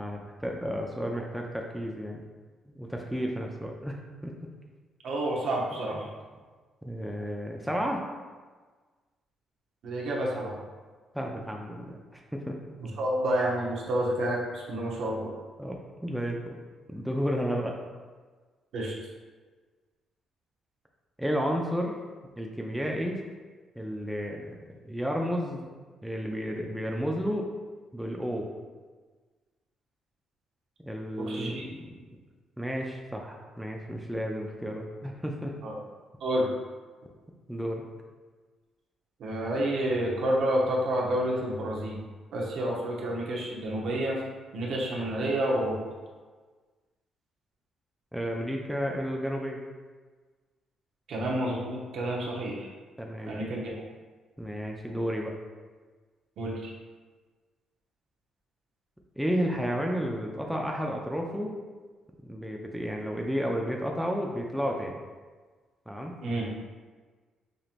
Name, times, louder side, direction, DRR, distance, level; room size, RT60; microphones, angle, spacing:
voice 1, 0.0-2.2 2.7-4.3 5.9-6.0 6.8-8.0 11.1-12.5 15.6-16.4 16.9-17.8 21.2-22.0 22.4-23.2 23.8-24.6 24.8-25.7 26.0-27.5 27.9-28.5 30.8-31.9 32.6-35.5 37.5-37.8 48.1-49.6 53.0-53.5 54.4-55.3 59.2-61.5 62.2-64.9 65.9-66.1, equal, 5° right, 0 dB, 0.5 m, -32 dB
voice 2, 5.0-6.1 9.8-10.6 13.0-15.3 18.7-18.9 31.2-31.7 35.6-35.8 36.2-36.5 39.2-42.0 42.3-44.2 44.5-45.8 51.1-52.7 53.3-53.7 56.4-56.7 66.2-66.5, right 1 dB, 70° right, -3 dB, 0.9 m, -29 dB
5.0 x 2.8 x 2.5 m, 1.4 s
cardioid pair, 90°, 0 cm